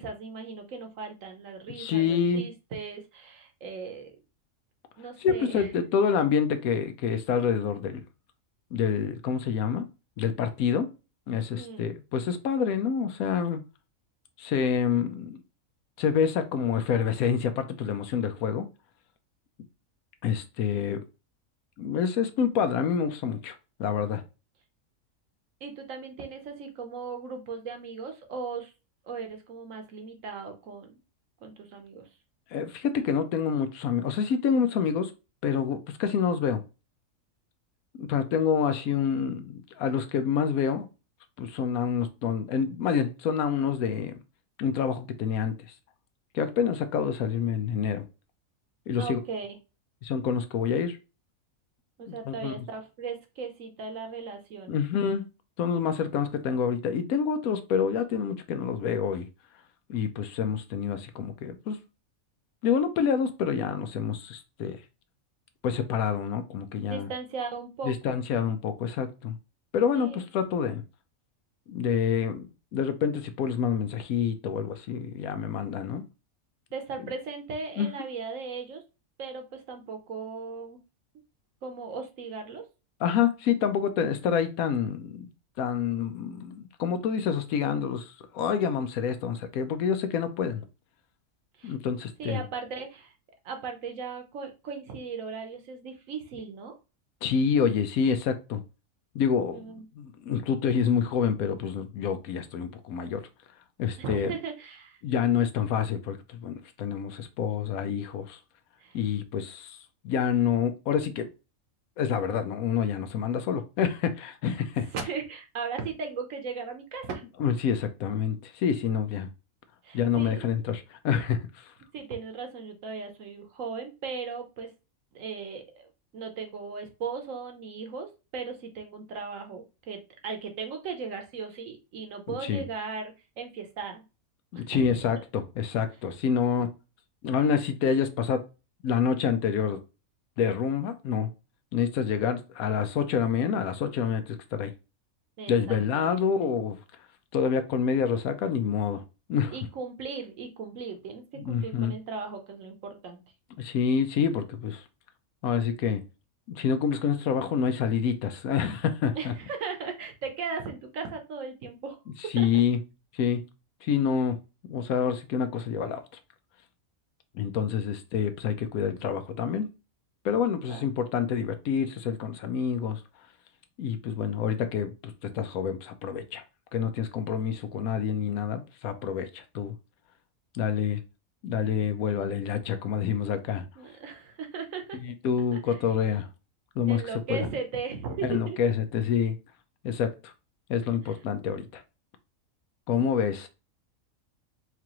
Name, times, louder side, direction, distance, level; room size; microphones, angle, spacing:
voice 1, 0.0-4.2 5.0-5.7 11.6-11.9 25.6-28.7 29.0-31.0 31.4-32.1 48.9-49.6 52.0-54.7 66.9-68.2 69.9-70.3 76.7-78.8 79.2-80.8 81.6-82.6 91.6-91.8 92.2-93.1 93.4-96.7 99.5-99.8 104.0-105.0 108.8-109.0 114.9-117.2 119.8-120.5 121.9-124.7 125.1-134.0 134.5-135.0 145.4-146.3 149.5-153.2 159.1-162.0 162.4-162.5 170.7-170.9 183.8-185.0 185.5-185.8 186.9-188.6 191.0-191.1, right 5 dB, 70° right, 1.2 m, -37 dB
voice 2, 1.8-2.4 5.2-8.0 8.7-9.9 10.2-10.9 11.3-13.6 14.4-15.4 16.0-18.7 20.2-21.0 21.8-24.2 32.5-35.1 35.4-36.6 38.0-40.8 41.4-44.1 44.6-45.5 46.3-48.0 48.9-49.2 50.0-51.0 52.1-52.5 54.7-55.3 55.6-59.3 59.9-61.8 62.6-64.8 65.6-67.1 67.8-69.4 69.7-70.8 71.7-76.0 77.8-77.9 83.0-85.3 85.6-90.6 91.6-92.4 97.2-98.6 99.1-99.6 100.0-103.2 103.8-104.3 105.0-108.4 108.9-109.8 110.0-111.3 112.0-114.9 117.4-119.3 119.9-121.6 132.4-132.6 134.5-136.7 137.2-138.4 138.8-139.8 140.4-141.3 141.7-144.7 145.5-146.8 147.3-149.0 149.3-149.6 151.4-151.9 153.6-154.8 155.4-156.0 156.5-159.3 162.3-162.8 163.1-163.4 163.8-164.4 164.7-166.0 167.3-169.7 170.2-173.0 173.8-176.4 176.7-179.7 180.5-181.0 181.4-183.6 185.0-186.3 186.8-187.0 187.3-187.4 188.2-189.4 189.8-190.3 190.7-191.8 192.9-193.5, left 7 dB, 85° left, 1.1 m, -27 dB
4.7 x 2.4 x 3.0 m
omnidirectional pair, 1.5 m